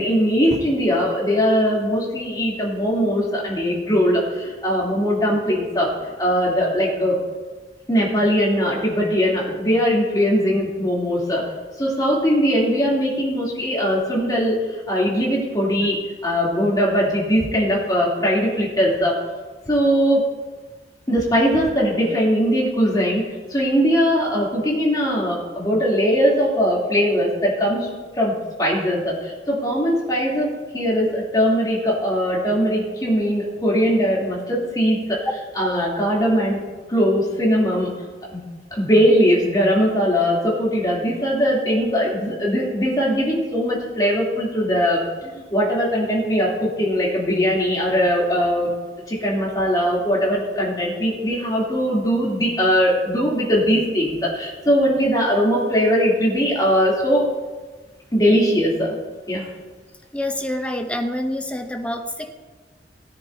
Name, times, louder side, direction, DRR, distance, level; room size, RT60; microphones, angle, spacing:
voice 1, 0.0-7.2 7.9-11.4 11.8-16.0 16.2-19.1 19.7-20.2 21.1-23.2 23.5-27.9 28.2-35.2 35.5-36.6 36.9-37.9 38.3-38.4 38.7-48.7 49.1-57.3 58.1-58.9 59.3-59.5, equal, 20° left, -5 dB, 3.1 m, -20 dB
voice 2, 60.1-62.3, left 1 dB, 5° left, 4 dB, 0.8 m, -27 dB
20.5 x 9.8 x 2.8 m, 1.3 s
head